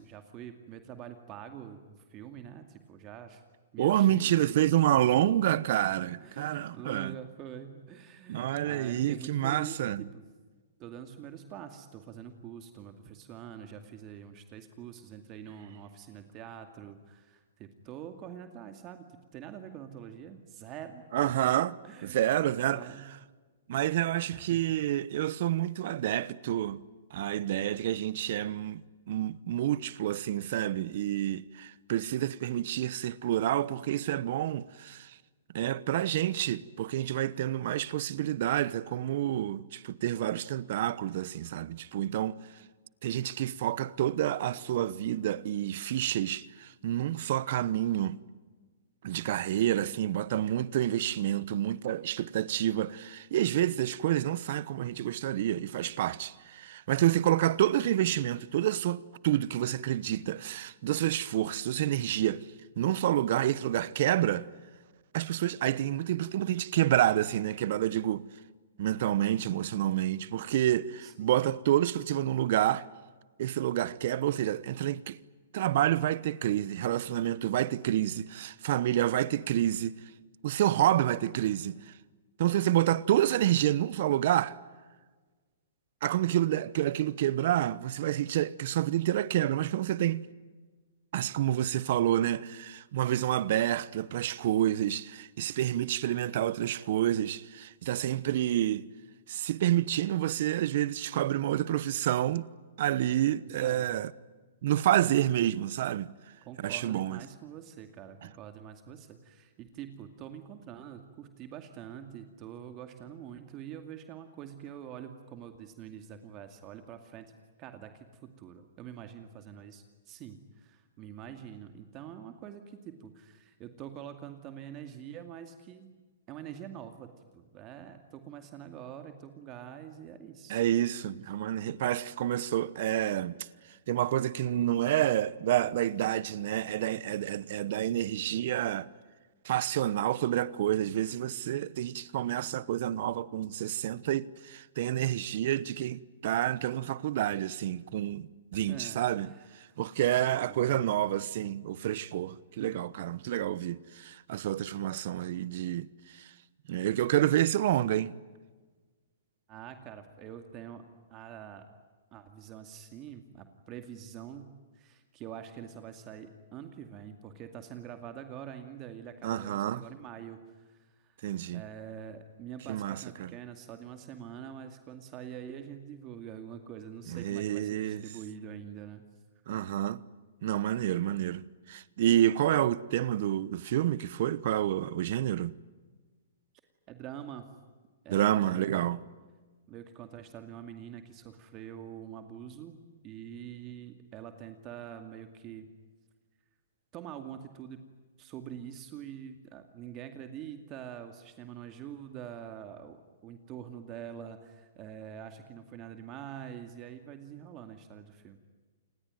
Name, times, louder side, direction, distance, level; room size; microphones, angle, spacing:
voice 1, 0.0-3.4 3.7-4.7 6.2-10.2 10.8-21.0 21.8-23.1 24.3-24.6 71.0-71.4 103.4-103.9 106.4-117.3 117.6-118.1 118.4-125.9 126.3-130.6 148.5-149.8 150.4-150.8 159.5-160.8 161.1-161.7 162.1-171.2 171.5-179.1 180.7-181.2 186.9-187.5 188.0-188.9 189.7-195.7 196.9-197.9 198.2-208.4, right 9 dB, 30° right, 2.3 m, -45 dB
voice 2, 3.8-7.1 8.3-10.0 21.1-21.8 22.0-22.9 23.7-26.8 27.1-35.1 35.5-42.4 43.0-48.2 49.0-62.4 62.8-64.5 65.1-68.2 68.8-72.9 73.4-75.2 75.5-80.0 80.4-81.7 82.4-84.6 86.0-90.3 91.1-98.8 99.3-102.5 102.8-104.1 104.6-106.1 106.6-107.2 130.5-133.3 133.9-138.9 139.4-149.3 149.6-155.9 156.1-156.3 156.7-158.1 169.2-169.8 171.2-171.6 172.7-173.3 177.1-178.0 179.5-180.0 180.4-181.4 181.7-185.5 188.1-189.0, right 12 dB, 60° right, 1.0 m, -28 dB
28.5 x 20.0 x 9.2 m
hypercardioid pair, 135°, 0 cm